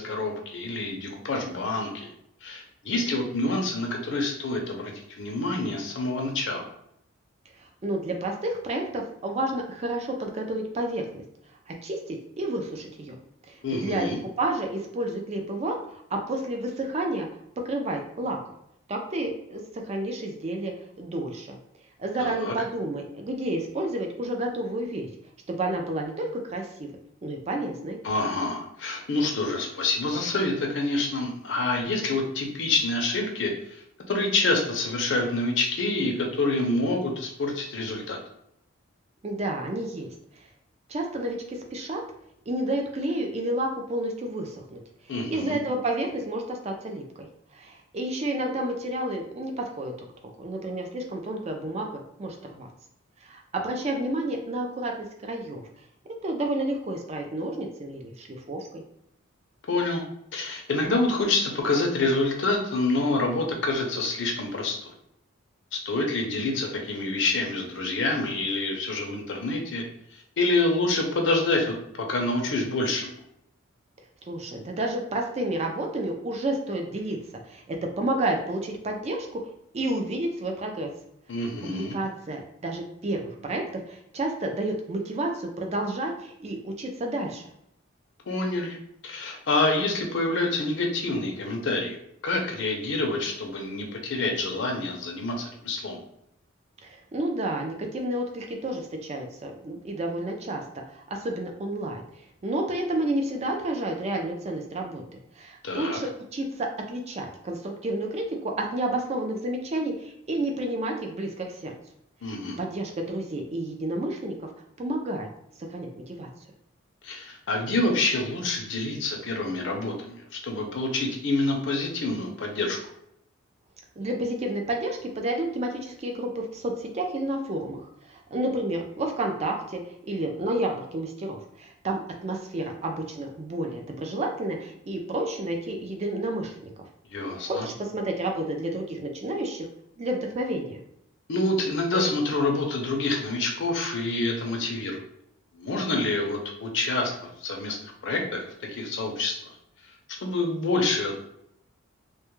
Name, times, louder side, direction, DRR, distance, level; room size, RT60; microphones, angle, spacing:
voice 1, 0.0-2.1 2.4-6.7 13.6-14.2 22.2-22.5 28.0-38.2 45.1-45.6 59.7-60.0 60.3-64.9 65.7-69.8 70.1-73.2 81.3-81.9 88.3-88.8 89.0-92.0 92.2-96.0 105.6-106.0 112.2-112.6 117.0-122.8 137.1-137.7 141.3-145.0 145.5-149.5 150.2-151.2, left 2 dB, 60° left, 2 dB, 0.5 m, -27 dB
voice 2, 7.6-11.2 11.7-13.2 13.5-17.3 17.6-18.4 18.9-21.6 22.0-25.1 25.5-26.9 27.2-28.0 39.2-40.1 40.4-40.5 40.9-42.0 42.5-44.8 45.3-47.3 47.5-50.1 50.4-52.7 53.2-55.7 56.1-58.8 74.2-77.2 77.4-79.4 79.7-80.9 81.6-87.4 96.8-102.0 102.4-105.0 105.4-111.7 112.6-114.4 114.8-115.3 115.7-116.3 124.0-136.7 137.5-139.7 140.0-140.8, right 1 dB, 30° right, 2 dB, 0.3 m, -30 dB
2.2 x 2.1 x 2.9 m, 0.75 s
head